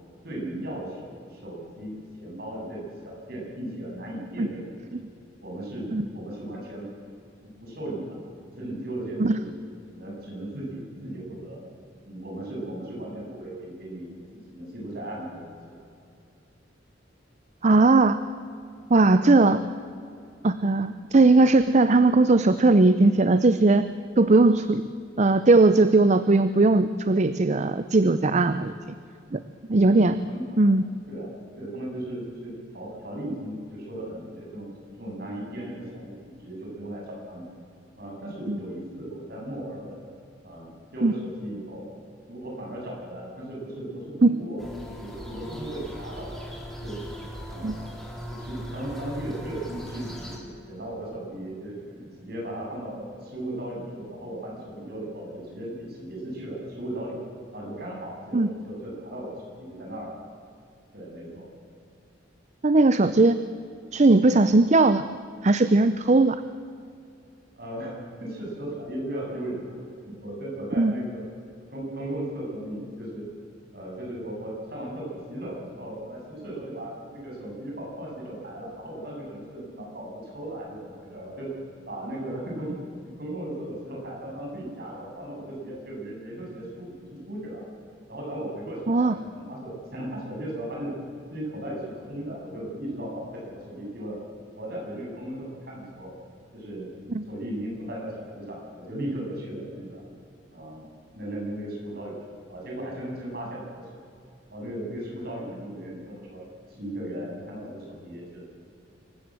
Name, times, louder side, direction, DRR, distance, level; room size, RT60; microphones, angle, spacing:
voice 1, 0.2-4.9 5.4-6.9 7.6-8.2 8.6-9.5 9.9-11.6 12.1-14.1 14.3-15.8 19.3-19.5 29.8-30.4 31.1-31.3 31.6-34.7 35.0-37.5 38.0-40.0 40.4-41.8 42.3-44.7 45.0-46.5 46.8-47.0 47.5-57.2 57.5-60.1 60.9-61.5 67.6-69.7 70.0-71.3 71.7-73.3 73.7-81.5 81.9-82.8 83.2-87.6 88.1-90.9 91.3-94.2 94.6-96.1 96.5-96.9 97.3-100.0 100.5-100.8 101.1-102.2 102.5-103.9 104.5-106.4 106.7-108.4, right 1 dB, 55° right, -2 dB, 7.8 m, -36 dB
voice 2, 17.6-18.2 18.9-19.6 20.4-23.9 24.2-24.9 25.2-28.7 29.3-29.4 29.7-30.1 30.6-30.8 38.5-38.6 41.0-41.1 44.2-44.4 47.6-47.8 58.3-58.5 62.6-63.4 63.9-65.1 65.4-66.4 70.8-70.9 88.9-89.2 97.1-97.2, right 2 dB, 40° right, 12 dB, 0.6 m, -19 dB
sound 1, 44.6-50.4, equal, ahead, 3.7 m, -39 dB
25.5 x 15.5 x 7.7 m, 2.4 s
head